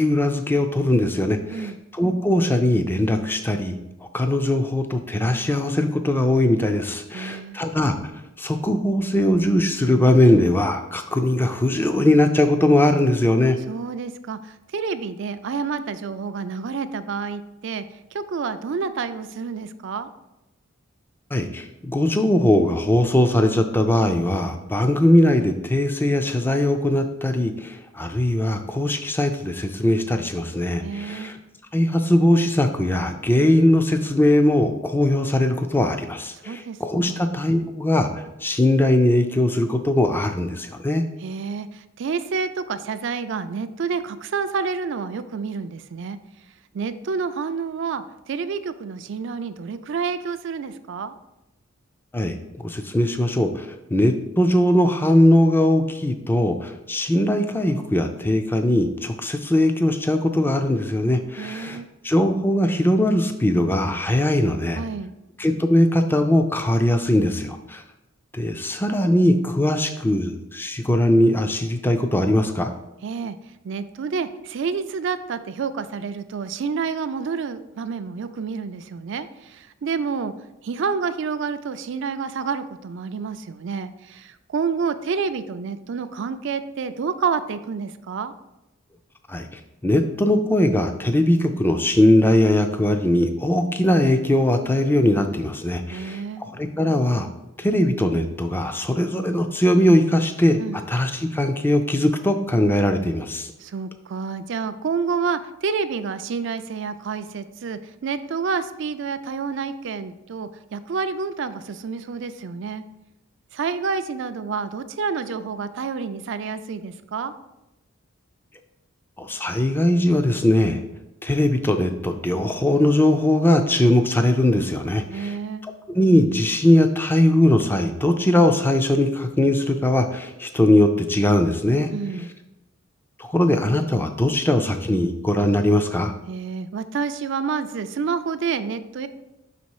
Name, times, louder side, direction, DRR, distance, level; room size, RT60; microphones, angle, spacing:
voice 1, 0.0-3.8 4.1-8.0 8.4-13.6 21.3-31.4 31.7-41.0 52.1-52.4 52.6-64.8 65.4-67.8 68.3-72.7 89.3-89.5 89.8-97.3 97.6-100.6 100.9-103.5 119.2-120.8 121.2-125.4 125.9-131.9 133.2-136.1, left 1 dB, 10° left, 6 dB, 0.4 m, -20 dB
voice 2, 7.1-7.6 13.7-17.8 18.1-20.1 30.8-31.3 36.4-37.2 41.2-46.2 46.7-51.1 61.4-61.9 64.8-65.1 73.0-73.4 73.6-80.3 80.6-88.3 95.9-96.4 100.6-100.8 103.6-112.8 113.5-117.3 125.1-125.6 131.9-132.3 136.3-139.1, right 5 dB, 60° right, 11 dB, 0.4 m, -29 dB
5.9 x 4.1 x 4.7 m, 0.93 s
head